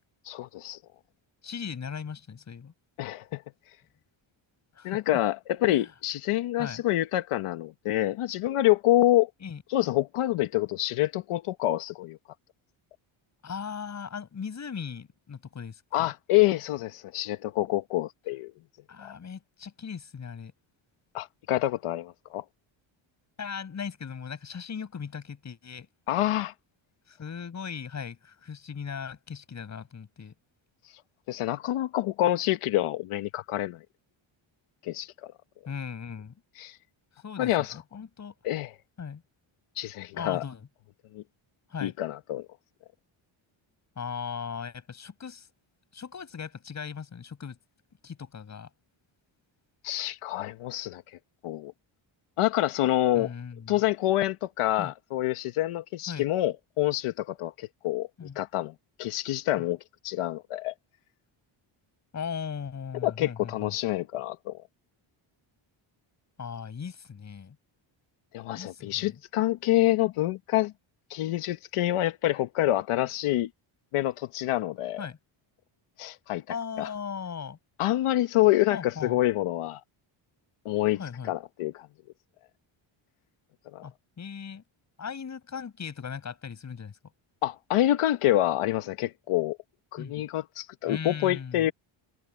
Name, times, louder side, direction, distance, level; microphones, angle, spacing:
voice 1, 0.2-0.8 3.0-3.4 4.8-9.3 9.7-12.2 15.9-18.5 19.0-19.1 21.1-22.4 26.1-26.5 30.9-31.0 31.3-33.8 34.8-35.3 36.6-36.8 37.4-37.8 38.4-38.7 39.8-40.4 41.1-41.2 41.8-42.5 49.8-51.0 51.4-51.7 52.4-53.3 53.7-58.7 59.0-59.8 60.0-60.7 63.0-64.6 68.3-70.7 71.1-73.5 73.9-75.0 76.0-76.4 76.8-76.9 77.8-79.8 80.6-81.0 81.2-81.9 83.7-83.8 87.4-89.6 89.9-91.7, left 15 dB, 85° left, 1.1 m, -27 dB
voice 2, 1.4-2.7 4.7-5.2 5.7-5.9 6.6-6.8 9.4-9.6 13.4-16.1 18.9-20.5 23.4-25.9 27.1-30.3 35.7-36.3 37.2-38.3 39.0-39.2 40.1-40.7 41.7-41.9 44.0-45.5 45.9-47.6 48.0-48.7 53.1-53.8 54.8-54.9 56.1-56.3 58.2-58.4 59.5-59.6 62.1-63.7 66.4-67.6 68.6-69.1 75.0-75.2 76.5-77.6 78.7-79.2 81.0-81.3 83.8-84.6 85.0-87.0 90.0-90.3 90.8-91.7, left 6 dB, 35° left, 5.6 m, -38 dB
cardioid pair, 175°, 50 cm